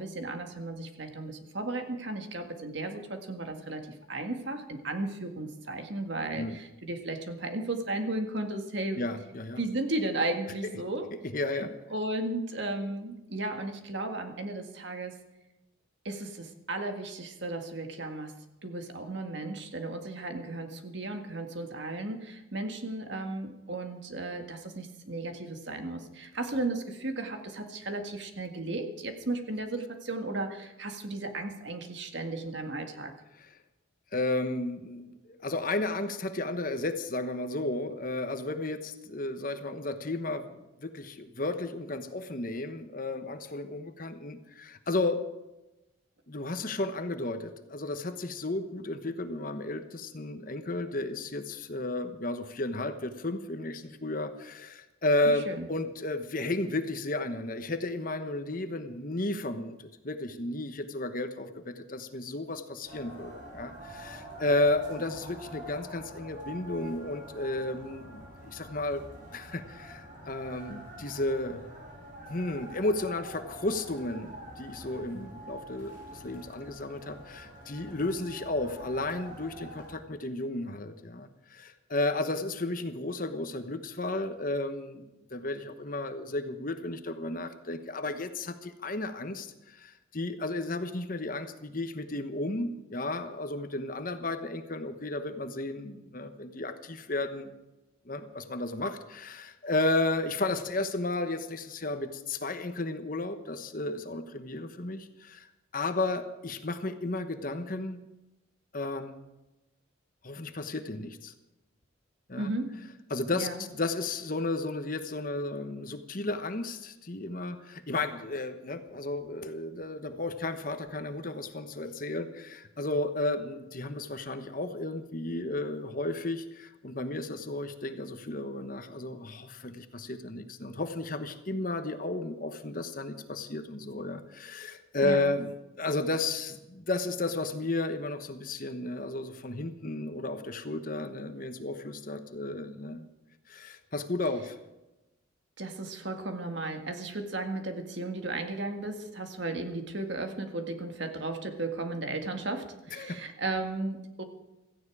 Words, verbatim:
bisschen anders, wenn man sich vielleicht noch ein bisschen vorbereiten kann. Ich glaube, jetzt in der Situation war das relativ einfach, in Anführungszeichen, weil Mhm. du dir vielleicht schon ein paar Infos reinholen konntest. Hey, Ja, ja, wie ja. sind die denn eigentlich so? Ja, ja. Und ähm, ja, und ich glaube, am Ende des Tages ist es das Allerwichtigste, dass du dir klar machst, du bist auch nur ein Mensch, deine Unsicherheiten gehören zu dir und gehören zu uns allen Menschen ähm, und äh, dass das nichts Negatives sein muss. Hast du denn das Gefühl gehabt, es hat sich relativ schnell gelegt, jetzt zum Beispiel in der Situation, oder hast du diese Angst eigentlich ständig in deinem Alltag? Ähm, also eine Angst hat die andere ersetzt, sagen wir mal so. Äh, also wenn wir jetzt, äh, sage ich mal, unser Thema wirklich wörtlich und ganz offen nehmen, äh, Angst vor dem Unbekannten. Also du hast es schon angedeutet. Also das hat sich so gut entwickelt mit meinem ältesten Enkel, der ist jetzt äh, ja so viereinhalb, wird fünf im nächsten Frühjahr. Wie Äh, schön. und äh, wir hängen wirklich sehr aneinander. Ich hätte in meinem Leben nie vermutet, wirklich nie, ich hätte sogar Geld drauf gewettet, dass mir sowas passieren würde. Ja? Äh, und das ist wirklich eine ganz, ganz enge Bindung und ähm, ich sag mal, ähm, diese hm, emotionalen Verkrustungen, die ich so im Laufe des Lebens angesammelt habe, die lösen sich auf, allein durch den Kontakt mit dem Jungen halt, ja. Äh, also das ist für mich ein großer, großer Glücksfall. Ähm, da werde ich auch immer sehr gerührt, wenn ich darüber nachdenke. Aber jetzt hat die eine Angst, die, also jetzt habe ich nicht mehr die Angst, wie gehe ich mit dem um, ja, also mit den anderen beiden Enkeln, okay, da wird man sehen, ne, wenn die aktiv werden, ne, was man da so macht. Äh, ich fahre das erste Mal jetzt nächstes Jahr mit zwei Enkeln in Urlaub. Das äh, ist auch eine Premiere für mich. Aber ich mache mir immer Gedanken, ähm, hoffentlich passiert denen nichts. Ja? Mhm. Also Ja. das, das ist so eine, so eine jetzt so eine ähm, subtile Angst, die immer, ich meine, äh, ne, also äh, da, da brauche ich keinem Vater, keiner Mutter was von zu erzählen. Also ähm, die haben das wahrscheinlich auch irgendwie äh, häufig. Und bei mir ist das so, ich denke da so viel darüber nach, also hoffentlich passiert da nichts. Ne? Und hoffentlich habe ich immer die Augen offen, dass da nichts passiert und so, ja. Ja. Äh, also das, das ist das, was mir immer noch so ein bisschen, ne, also so von hinten oder auf der Schulter, ne, mir ins Ohr flüstert, äh, ne, pass gut auf. Das ist vollkommen normal. Also ich würde sagen, mit der Beziehung, die du eingegangen bist, hast du halt eben die Tür geöffnet, wo dick und fett draufsteht, willkommen in der Elternschaft. Ähm,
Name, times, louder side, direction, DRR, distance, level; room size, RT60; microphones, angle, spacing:
voice 1, 0.0-9.0 9.6-11.1 11.9-15.2 16.1-18.3 18.6-33.1 55.3-55.7 112.4-112.8 113.3-113.6 135.0-135.3 145.6-154.2, right 2 dB, 60° right, 5 dB, 1.9 m, -35 dB
voice 2, 9.0-9.6 11.3-11.7 33.4-33.5 34.1-40.5 40.8-45.2 46.3-69.1 69.3-71.6 72.3-85.0 85.3-97.5 98.0-105.5 105.7-108.0 108.7-109.2 110.2-111.3 112.3-112.5 113.1-135.5 135.8-143.1 143.5-144.6 152.9-153.2, left 2 dB, 45° left, 8 dB, 1.2 m, -33 dB
sound 1, 62.9-80.0, equal, 40° right, 5.6 m, -46 dB
17.0 x 14.5 x 4.9 m, 1.0 s
head